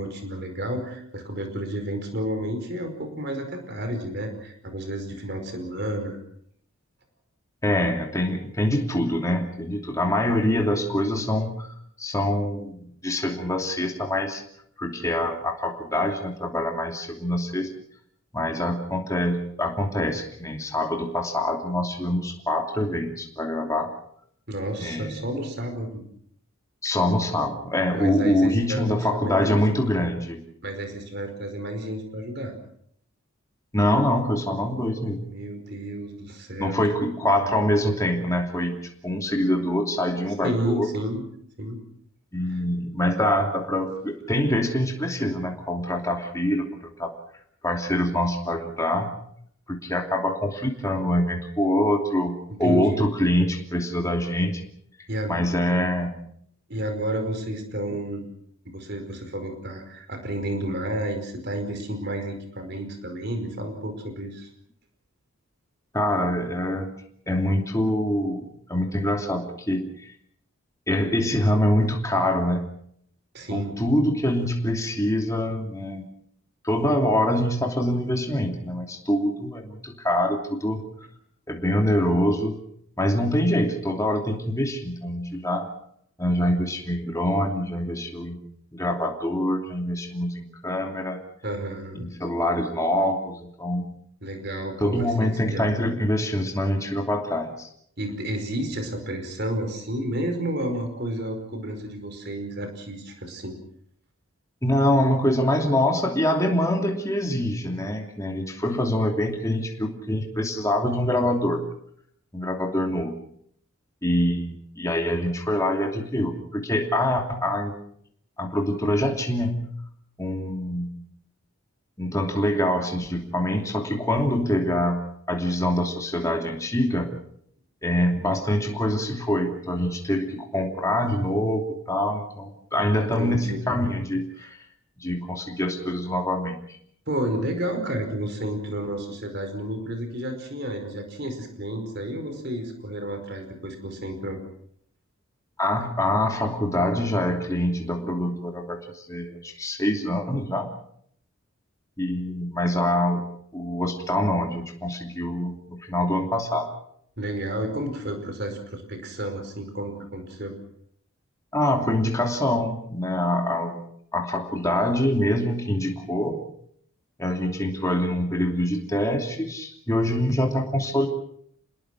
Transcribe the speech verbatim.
rotina legal, as coberturas de eventos normalmente é um pouco mais até tarde, né? Algumas vezes de final de semana. É, tem, tem de tudo, né? Tem de tudo. A maioria das coisas são, são de segunda a sexta, mas porque a, a faculdade, né, trabalha mais de segunda a sexta, mas acontece, acontece que nem sábado passado nós tivemos quatro eventos para gravar. Nossa, só no sábado. Só no sábado. É, Mas aí o, o vocês ritmo da tiveram que trazer faculdade é mais muito gente. grande. Mas aí vocês tiveram que trazer mais gente para ajudar. Não, não, foi só nós dois mesmo. Meu Deus do Não céu. foi qu- quatro ao mesmo tempo, né? Foi tipo um seguido do outro, sai de um, vai pro Sim, outro. sim, sim. E- Mas dá, dá pra... Tem vezes que a gente precisa, né? Contratar freela, contratar parceiros nossos para ajudar, porque acaba conflitando um evento com o outro, ou outro Entendi. cliente que precisa da gente. E, a- Mas é. e agora vocês estão. Você, você falou que está aprendendo mais, você está investindo mais em equipamentos também. Me fala um pouco sobre isso. Cara, é, é muito. É muito engraçado, porque é- esse ramo é muito caro, né? Então, Sim, tudo que a gente precisa, né? Toda hora a gente está fazendo investimento, né? Mas tudo é muito caro, tudo é bem oneroso, mas não tem jeito, toda hora tem que investir. Então a gente já, né, já investiu em drone, já investiu em gravador, já investimos em câmera, aham, em celulares novos, então legal, todo momento tem que bastante estar entre- ajuda. investindo, senão a gente fica para trás. E existe essa pressão assim mesmo ou é uma coisa, cobrança de vocês artística assim? Não, é uma coisa mais nossa e a demanda que exige, né? Que, né, a gente foi fazer um evento que a gente viu que a gente precisava de um gravador, um gravador novo. E, e aí a gente foi lá e adquiriu. Porque a, a, a produtora já tinha um, um tanto legal assim, de equipamento, só que quando teve a, a divisão da sociedade antiga, é, bastante coisa se foi. Então a gente teve que comprar de novo e tal. Então ainda estamos nesse Entendi. caminho de, de conseguir as coisas novamente. Pô, e legal, cara, que você entrou numa sociedade, numa empresa que já tinha, já tinha esses clientes aí, ou vocês correram atrás depois que você entrou? A, a faculdade já é cliente da produtora vai fazer acho que seis anos já. E, mas a, o hospital não, a gente conseguiu no final do ano passado. Legal. E como que foi o processo de prospecção, assim, como que aconteceu? Ah, foi indicação, né? A, a, a faculdade mesmo que indicou, a gente entrou ali num período de testes e hoje a gente já está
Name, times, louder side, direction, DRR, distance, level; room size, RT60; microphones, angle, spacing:
voice 1, 0.0-6.2 24.5-26.0 27.9-29.6 30.6-32.5 35.3-37.5 40.4-41.2 41.6-41.8 42.5-42.6 52.5-53.0 55.1-55.4 56.7-58.3 58.7-64.5 73.3-73.7 91.4-92.1 94.2-95.8 98.0-103.6 132.7-133.6 134.4-134.5 137.1-144.4 157.2-160.5, right 1 dB, 50° right, 6 dB, 5.1 m, -31 dB
voice 2, 7.6-14.4 14.8-17.7 18.3-23.9 24.8-25.2 26.8-30.4 33.7-35.2 36.6-40.9 42.3-47.1 47.6-49.1 49.7-54.6 55.3-56.2 65.9-66.9 67.3-70.1 70.9-72.7 73.5-76.0 76.6-80.8 81.5-82.6 83.0-85.7 86.2-88.4 88.7-91.2 91.9-93.9 94.8-97.7 104.6-111.6 112.3-113.1 114.0-117.7 118.4-119.7 120.2-120.9 122.0-125.0 125.3-127.1 127.8-134.6 135.0-136.8 145.6-150.7 152.0-153.2 153.5-156.7 161.5-163.8 164.1-166.4 167.2-171.1, left 1 dB, 15° left, 1 dB, 2.9 m, -25 dB
27.5 x 20.5 x 6.3 m, 0.67 s
head